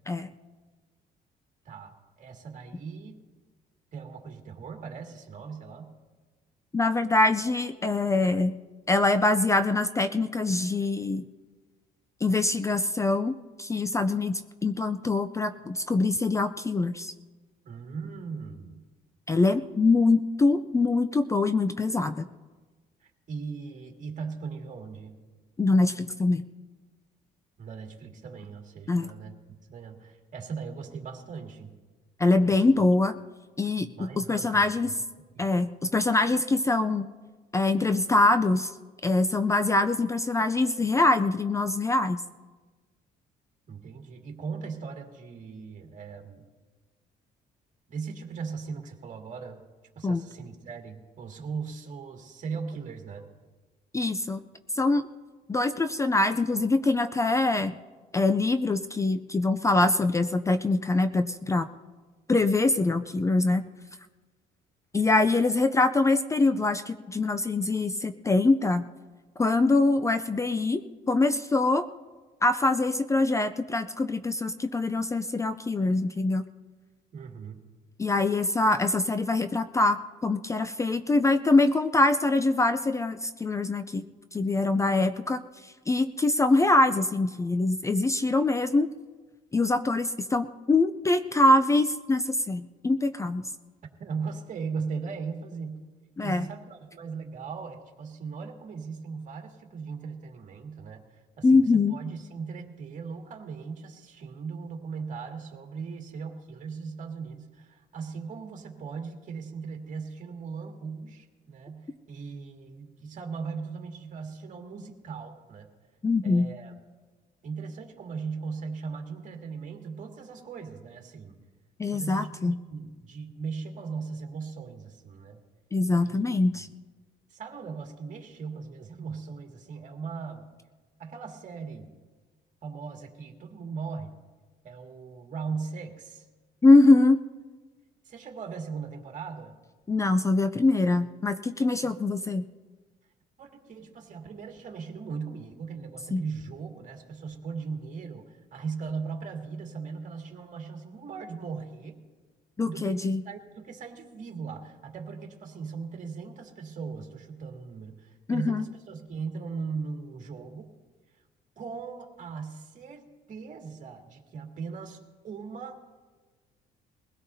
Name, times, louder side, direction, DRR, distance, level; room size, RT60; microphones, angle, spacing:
voice 1, 1.6-3.2 3.9-5.9 17.6-18.8 23.0-25.2 27.6-31.7 32.4-32.8 34.0-34.9 35.3-35.5 43.7-46.5 47.9-49.6 49.9-53.3 77.1-77.6 94.0-95.8 96.2-115.7 116.2-116.7 117.4-121.4 121.9-125.4 126.0-126.7 127.3-130.5 131.0-131.9 132.6-134.2 134.6-136.3 138.0-139.6 141.8-142.0 143.4-152.0 152.6-160.7 161.6-165.8, right 5 dB, 50° right, 2 dB, 2.1 m, -38 dB
voice 2, 6.7-8.6 8.9-11.2 12.2-17.1 19.3-22.3 25.6-26.4 28.9-29.1 32.2-33.1 33.6-34.9 35.4-37.1 37.5-38.7 39.0-42.2 50.0-50.3 53.9-54.4 54.7-55.1 55.5-57.7 58.1-61.7 62.3-63.6 64.9-68.8 69.4-70.8 71.1-71.9 72.4-76.4 78.0-84.0 84.3-88.9 89.5-93.4 96.2-96.5 101.4-102.0 116.0-116.5 121.8-122.6 125.7-126.7 136.6-137.2 139.9-142.4 146.1-146.2 152.6-153.2 158.3-158.6, left 2 dB, 15° left, 10 dB, 0.5 m, -24 dB
22.0 x 16.5 x 2.8 m, 1.3 s
cardioid pair, 110°, 17 cm